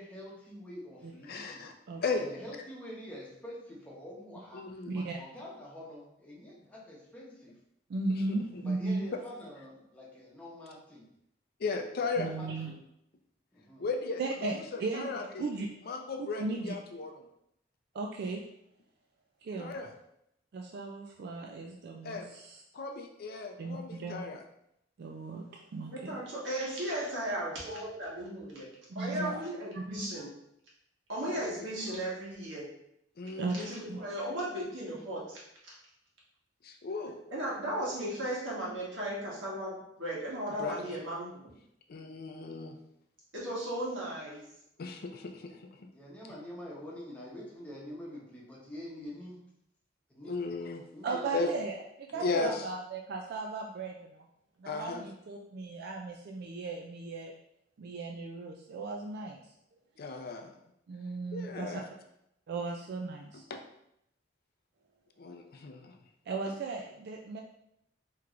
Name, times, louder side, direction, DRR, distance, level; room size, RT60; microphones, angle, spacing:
voice 1, 0.0-1.7 2.1-4.6 4.9-7.5 8.6-11.1 12.4-12.8 13.5-13.9 45.1-45.2 45.9-49.4 50.1-50.4 50.9-51.5 52.1-52.5, equal, 5° left, -5 dB, 0.9 m, -46 dB
voice 2, 1.3-1.7 2.0-2.3 4.5-4.9 8.3-8.6 11.6-12.3 13.8-15.5 15.8-17.1 19.6-19.9 22.0-22.3 22.7-24.4 29.2-29.5 31.2-31.7 33.2-33.7 36.6-37.2 40.6-40.9 41.9-42.7 44.8-45.6 50.2-50.8 51.3-51.5 52.2-52.6 54.7-55.0 60.0-60.5 61.3-61.8 63.5-63.6 65.2-66.0, left 3 dB, 55° left, 4 dB, 0.4 m, -36 dB
voice 3, 4.9-5.2 7.9-9.0 12.2-12.7 14.2-14.5 14.8-15.1 15.4-15.7 16.2-16.7 17.9-18.4 19.4-19.8 20.5-22.6 23.6-24.2 25.0-26.1 28.9-29.3 29.7-30.2 33.4-33.6 33.9-34.0 51.0-54.3 54.6-57.3 57.8-59.4 60.9-61.8 62.5-63.4 66.3-67.4, right 3 dB, 60° right, 1 dB, 0.3 m, -36 dB
voice 4, 25.9-28.7 28.9-30.3 31.1-32.6 33.5-35.8 37.3-41.4 43.3-44.4, right 1 dB, 85° right, -6 dB, 1.4 m, -36 dB
4.6 x 2.9 x 2.5 m, 0.78 s
head